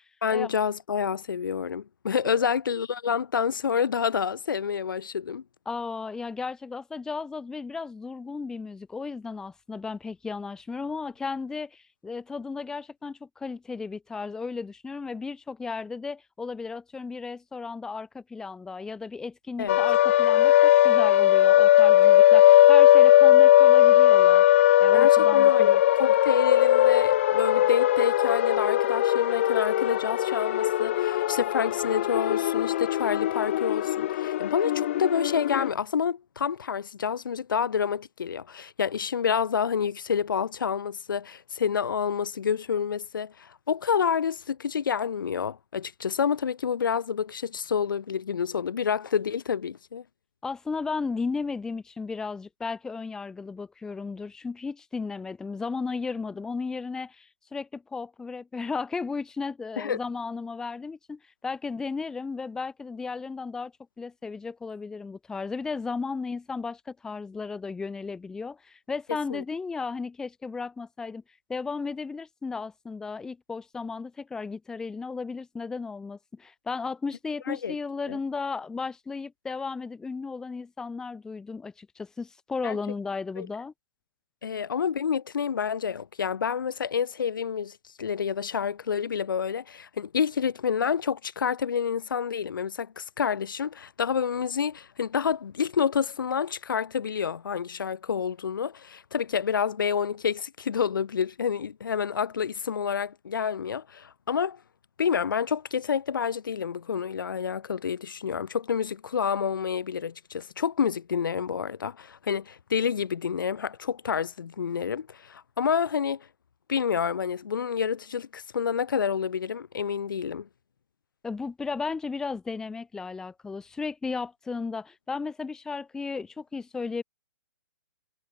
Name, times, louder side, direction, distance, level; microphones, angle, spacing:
voice 1, 0.2-5.4 19.6-19.8 24.9-50.0 59.8-60.0 69.3-69.4 77.5-77.7 78.1-78.2 82.6-82.8 83.4-83.5 84.4-104.6 105.0-116.3 116.7-120.5, left 7 dB, 80° left, 3.5 m, -28 dB
voice 2, 5.6-25.8 50.4-71.2 71.5-83.7 121.2-127.0, left 4 dB, 5° left, 1.5 m, -35 dB
sound 1, 19.7-35.7, left 13 dB, 40° left, 0.6 m, -19 dB
hypercardioid pair, 165°, 11 cm